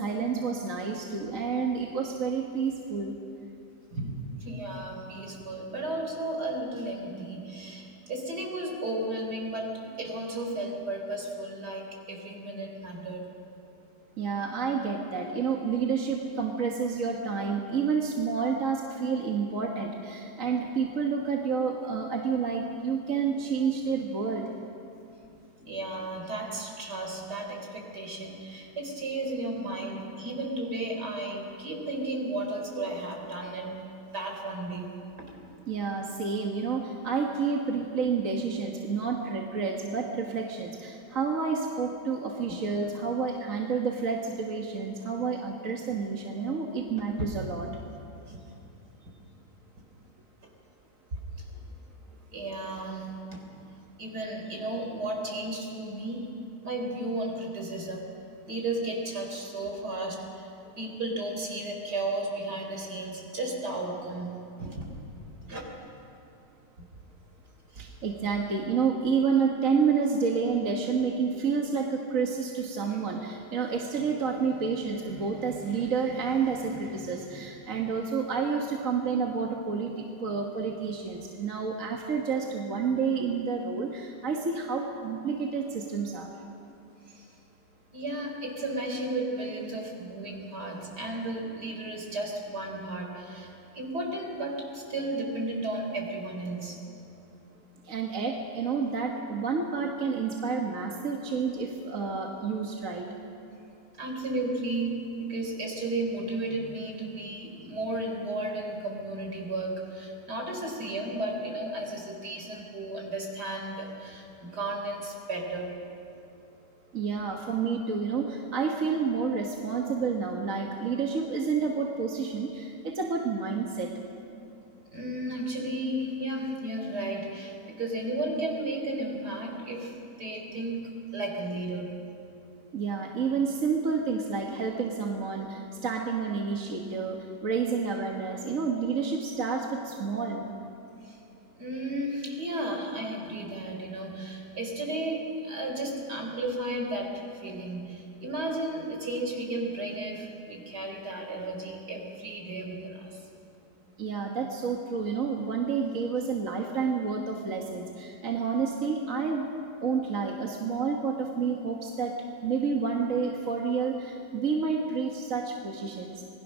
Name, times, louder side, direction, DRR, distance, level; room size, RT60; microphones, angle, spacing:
voice 1, 0.0-3.2 10.0-10.1 14.2-24.4 35.7-47.7 55.6-55.7 67.8-86.3 97.9-103.1 106.6-106.7 116.9-123.9 132.7-137.2 137.4-140.4 154.0-159.5 159.8-162.1 162.4-166.2, right 5 dB, 50° right, 1 dB, 1.8 m, -29 dB
voice 2, 3.9-13.3 25.6-33.9 34.1-34.9 47.2-47.3 48.2-48.4 51.1-51.2 52.3-53.4 54.0-58.1 58.5-60.5 60.8-64.9 65.4-65.7 67.7-67.9 72.9-73.0 87.1-87.3 87.9-96.8 104.0-115.8 124.9-132.0 141.0-141.2 141.5-153.2, right 1 dB, 65° right, 1 dB, 4.4 m, -34 dB
26.5 x 20.5 x 6.3 m, 2.7 s
omnidirectional pair, 1.9 m